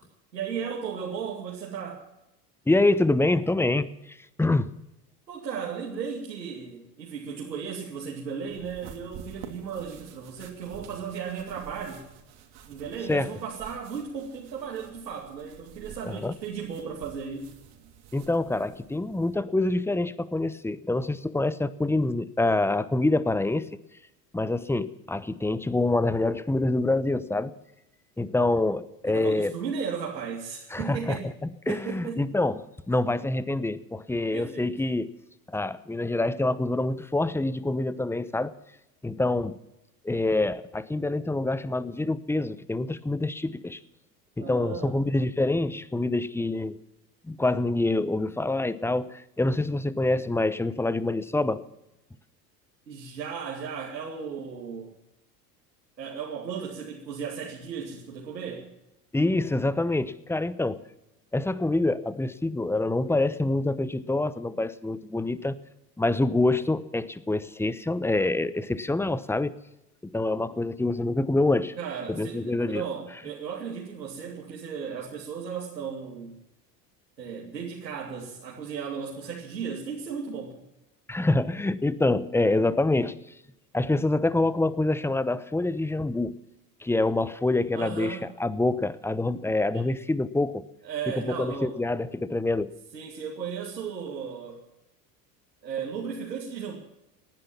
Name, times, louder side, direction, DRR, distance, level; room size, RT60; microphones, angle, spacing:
voice 1, 0.3-2.0 5.3-12.0 12.7-17.5 29.1-31.3 31.7-32.2 34.3-34.7 44.4-45.0 52.9-54.9 56.0-58.7 71.8-76.4 77.2-80.6 87.7-88.3 89.3-89.4 89.7-89.8 90.8-91.7 92.9-94.6 95.6-96.8, right 6 dB, 90° right, -2 dB, 2.6 m, -35 dB
voice 2, 2.7-4.7 13.1-13.3 16.0-16.3 18.1-23.7 24.3-27.5 28.2-29.5 30.7-35.1 35.5-38.5 39.0-39.6 40.0-43.8 44.4-46.8 47.2-51.6 59.1-60.8 61.3-65.6 66.0-69.6 70.0-71.8 72.1-72.8 81.1-83.2 83.7-86.4 86.8-90.6 91.1-92.7, left 2 dB, 5° left, 17 dB, 0.8 m, -26 dB
sound 1, 8.5-19.4, right 7 dB, 50° right, 3.0 m, -49 dB
18.5 x 10.5 x 7.1 m, 0.88 s
hypercardioid pair, 80°, 49 cm